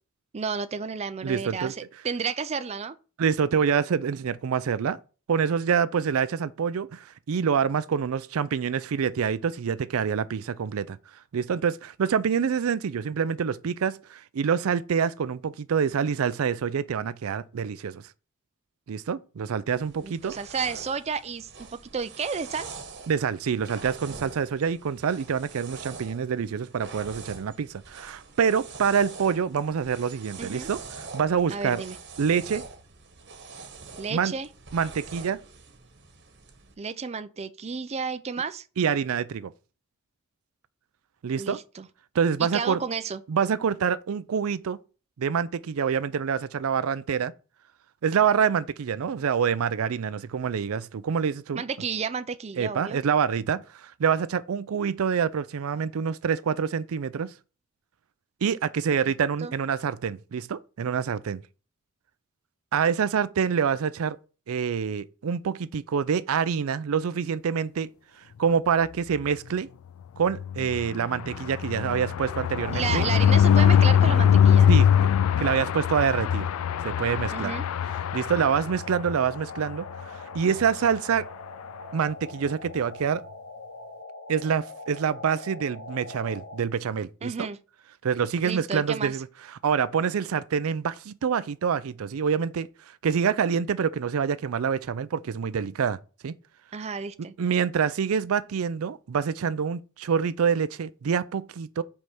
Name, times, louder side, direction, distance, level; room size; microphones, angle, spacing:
voice 1, 0.3-3.0 20.0-22.7 30.4-30.7 31.5-32.0 34.0-34.5 36.8-38.7 41.4-41.9 42.4-43.2 51.5-53.0 59.1-59.2 59.4-59.5 72.7-74.7 77.3-77.6 87.2-87.6 88.4-89.2 96.7-97.3, right 5 dB, 30° right, 0.5 m, -32 dB
voice 2, 1.2-1.7 3.2-5.0 5.3-11.0 11.3-18.0 18.9-20.3 23.1-30.8 31.1-31.8 32.2-32.6 34.1-34.3 34.7-35.4 38.8-39.5 41.2-41.6 42.1-42.8 43.3-44.8 45.2-47.3 48.0-51.6 52.6-57.3 58.4-61.4 62.7-64.2 64.5-67.9 68.4-69.7 70.2-73.0 74.7-74.9 75.4-76.5 76.8-77.5 78.1-81.2 81.9-83.2 84.3-87.5 88.0-89.3 89.6-92.7 93.0-96.0 96.2-96.3 97.4-101.8, right 7 dB, 85° right, 0.4 m, -26 dB
sound 1, 19.7-36.7, right 4 dB, 55° right, 1.2 m, -44 dB
sound 2, 70.3-79.1 79.6-79.7 80.0-80.1 80.4-80.6, left 8 dB, 80° left, 0.3 m, -22 dB
sound 3, 72.4-86.6, left 3 dB, 55° left, 1.4 m, -43 dB
5.3 x 4.8 x 5.8 m
head